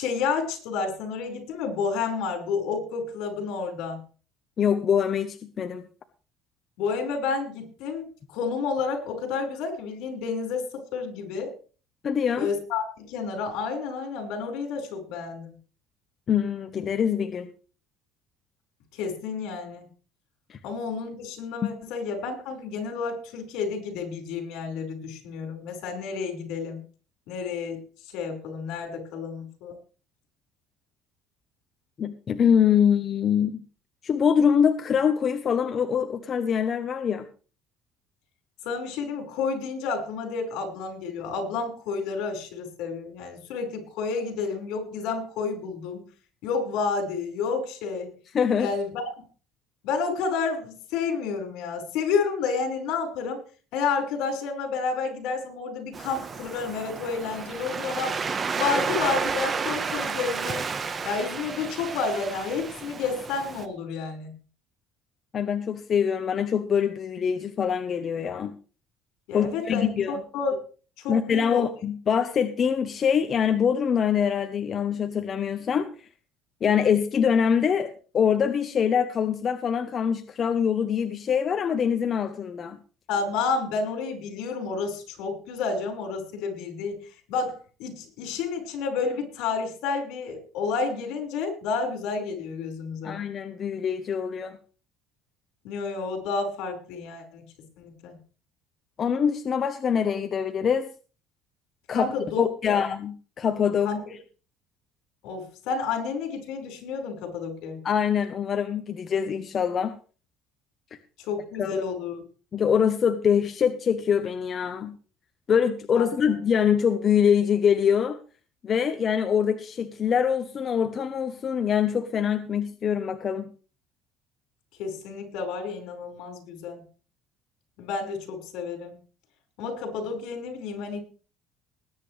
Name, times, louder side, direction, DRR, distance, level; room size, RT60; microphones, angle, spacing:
voice 1, 0.0-4.0 6.8-11.5 12.4-15.5 18.9-19.9 20.6-26.8 27.3-27.8 28.1-29.8 38.6-46.0 46.4-48.1 48.6-49.0 49.8-53.4 53.7-58.2 58.5-60.6 61.0-64.3 69.3-70.6 71.0-71.7 83.1-93.2 95.6-97.4 97.8-98.1 101.9-102.9 103.8-104.0 105.2-107.8 111.2-112.2 116.0-116.3 124.8-126.8 127.8-129.0 129.6-131.0, left 5 dB, 75° left, 3 dB, 5.1 m, -30 dB
voice 2, 4.6-5.8 12.0-12.5 16.3-17.5 20.5-20.6 21.6-21.7 32.0-33.6 34.0-37.3 48.3-48.7 65.3-68.6 69.3-70.2 71.1-75.9 76.6-82.8 93.0-94.6 99.0-100.9 101.9-102.1 102.4-103.9 107.8-109.9 111.6-111.8 112.5-115.0 115.5-118.2 118.6-123.5, left 7 dB, 35° left, 7 dB, 1.0 m, -24 dB
Waves surf, 55.9-63.7, right 5 dB, 30° right, 1.2 m, -31 dB
20.0 x 10.0 x 3.4 m, 0.38 s
cardioid pair, 135°, 0 cm